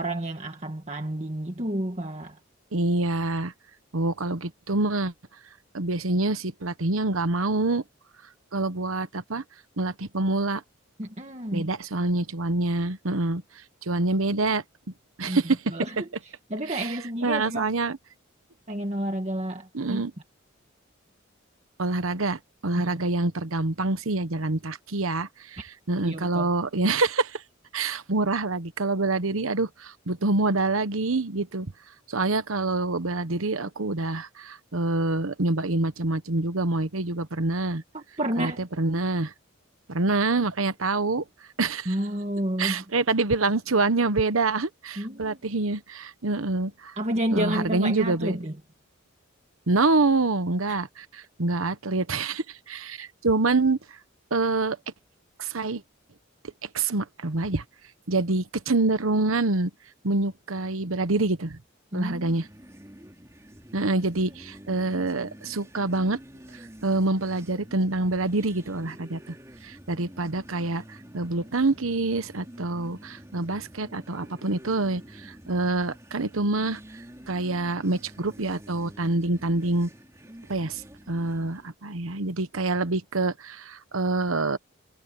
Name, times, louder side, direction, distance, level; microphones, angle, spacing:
voice 1, 0.0-2.4 11.0-11.7 15.3-17.7 18.7-20.0 22.8-23.0 26.0-26.5 37.9-38.6 41.9-42.8 45.0-45.4 47.0-48.6 50.7-50.8 53.0-53.1 61.9-62.3, right 1 dB, 30° right, 1.7 m, -30 dB
voice 2, 2.7-3.5 3.9-5.1 5.7-7.8 8.5-9.4 9.8-10.6 11.5-13.4 13.8-14.6 15.2-15.6 16.7-16.9 17.2-18.0 19.7-20.1 21.8-25.6 25.9-27.4 27.7-31.7 32.1-37.8 38.4-38.5 38.8-39.3 39.9-41.2 41.6-41.9 42.6-46.9 47.3-48.4 49.7-54.0 54.3-54.8 55.4-55.8 56.6-57.6 58.1-59.7 60.0-61.6 61.9-62.4 63.7-66.2 66.5-69.4 69.6-79.9 80.5-80.8 81.1-84.6, right 2 dB, 85° right, 1.2 m, -26 dB
sound 1, 62.2-81.7, equal, 15° right, 3.8 m, -48 dB
head